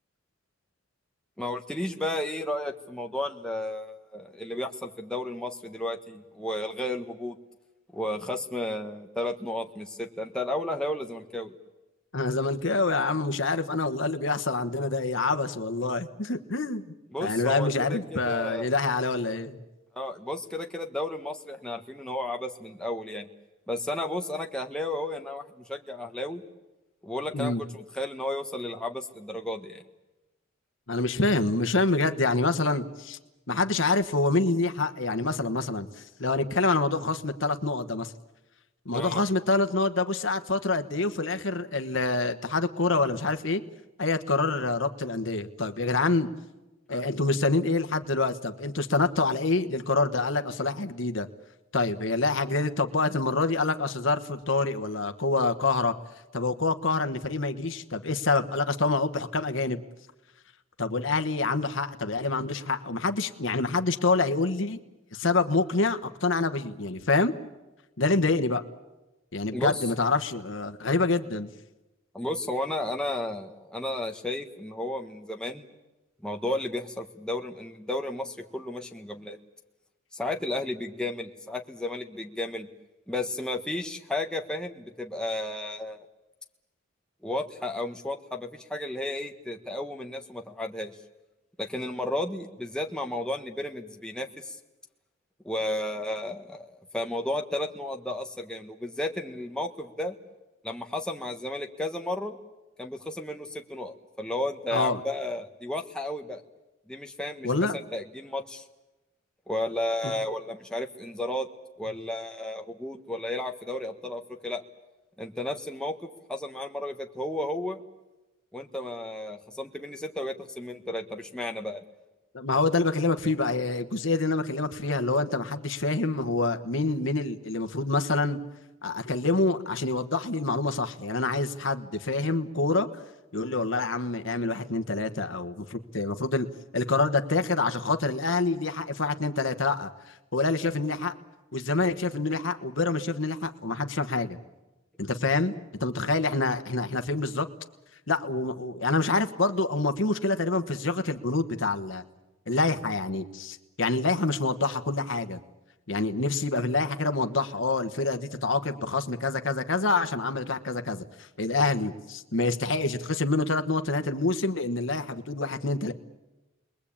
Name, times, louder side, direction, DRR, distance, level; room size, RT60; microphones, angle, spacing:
voice 1, 1.4-7.4 7.9-11.5 17.1-18.7 19.9-23.3 23.7-26.5 27.0-29.8 38.9-39.2 69.5-69.8 72.1-75.7 76.2-79.4 80.1-82.7 83.1-86.0 87.2-91.0 91.6-94.6 95.4-100.1 100.6-102.4 102.8-106.4 106.9-108.6 109.5-111.5 111.8-114.6 115.2-116.0 116.3-117.8 118.5-121.8, left 1 dB, 5° left, 2 dB, 1.4 m, -33 dB
voice 2, 12.1-16.9 17.2-19.6 27.3-27.6 30.9-33.2 33.5-38.1 38.8-43.6 44.0-46.3 46.9-51.3 51.7-56.0 56.3-59.8 60.8-64.8 65.1-67.3 68.0-68.6 69.3-71.5 104.7-105.0 107.4-107.8 110.0-110.1 122.3-128.4 128.8-132.9 133.3-136.5 136.7-139.9 140.3-141.1 141.5-144.4 145.0-145.5 145.8-147.5 148.1-152.0 152.5-155.4 155.9-165.9, left 3 dB, 75° left, 7 dB, 1.2 m, -26 dB
30.0 x 21.5 x 8.7 m, 1.1 s
head